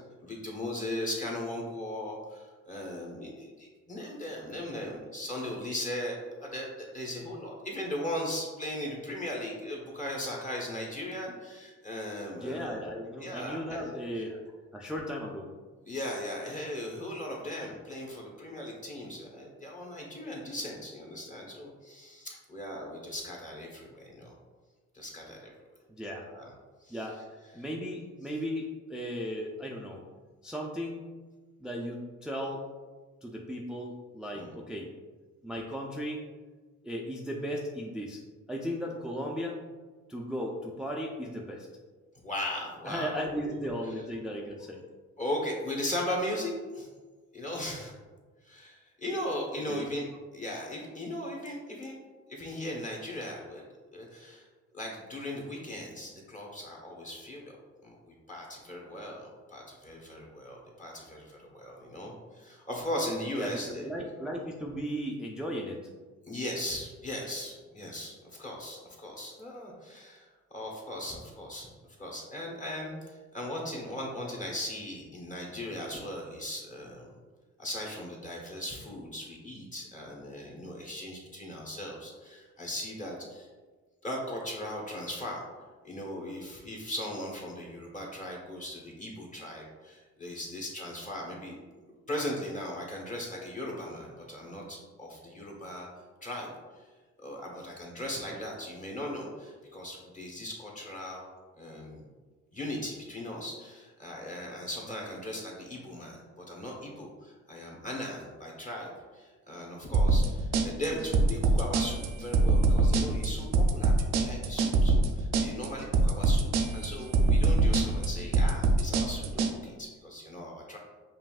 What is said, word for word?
Victor Moses, Canon Wonko, um, name them, name them. Sunday Olise, uh, there, there- there's a whole lot. Even the ones playing in the Premier League, uh, Bukayo Saka is Nigerian. Um, Yeah, I, I, uh, knew, I knew yeah, that a, a short time ago. yeah, yeah, a whole lot of them playing for the Premier League teams. Uh, they're all Nigerian descent, you understand? So we are we just scattered everywhere, you know, just scattered everywhere. Yeah, Uh, yeah. Maybe, maybe uh, I don't know, something that you tell to the people like, mhm. okay, my country uh, is the best in this. I think that Colombia to go to party is the best. Wow, wow. And it's the only thing that I can say. Okay, with the samba music, you know, you know, you know, Yeah. even yeah, even, you know, even even even here in Nigeria, but, uh, like during the weekends, the clubs are always filled up. Mm, We party very well, party very very well. They party very very well, you know. Of course, in the Yeah, U S, because life, uh, life is to be enjoying it. yes, yes, yes, of course, of course. Ah, of course, of course, of course. And and and one thing, one, one thing I see in Nigeria as well is, uh, aside from the diverse foods we eat and, uh, you know, exchange between ourselves, I see that that cultural transfer. You know, if if someone from the Yoruba tribe goes to the Igbo tribe, there's this transfer. Maybe presently now I can dress like a Yoruba man, but I'm not of the Yoruba tribe. Uh, but I can dress like that. You may not know because there's this cultural um, unity between us. Uh, uh, and sometimes I can dress like the Igbo man, but I'm not Igbo. I am Anan by tribe. And of course, uh, them too, they cook our soup very well because they know it's so popular. People like the soup, so they normally cook our soup. And so we don't just come and say, ah, it's our soup, don't cook it because you're not our tribe.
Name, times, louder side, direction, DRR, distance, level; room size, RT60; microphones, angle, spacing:
voice 1, 0.2-12.8 13.2-13.9 15.9-24.3 24.9-25.5 26.3-26.5 26.8-27.1 27.5-27.6 34.3-34.5 42.1-43.6 43.8-44.0 45.2-46.9 47.3-48.0 48.4-50.1 50.3-52.0 52.3-53.6 53.9-54.5 54.7-57.6 57.8-63.8 66.3-71.7 72.0-77.2 77.6-83.5 84.0-85.5 85.8-91.6 92.1-95.9 96.2-96.9 97.2-101.3 101.6-102.0 102.5-120.8, left 1 dB, 25° left, -2 dB, 1.1 m, -38 dB
voice 2, 12.4-14.4 14.7-15.5 25.9-26.3 26.9-27.2 27.5-30.0 30.4-31.1 31.6-32.7 33.2-34.9 35.4-36.2 36.8-38.2 38.5-39.6 40.1-41.7 42.9-44.8 49.7-49.9 63.4-63.5 63.8-65.8 98.3-98.4, equal, 5° right, -1 dB, 0.3 m, -36 dB
sound 1, 109.9-119.5, right 3 dB, 60° right, 0.5 m, -24 dB
5.4 x 2.6 x 2.4 m, 1.4 s
cardioid pair, 90°, 30 cm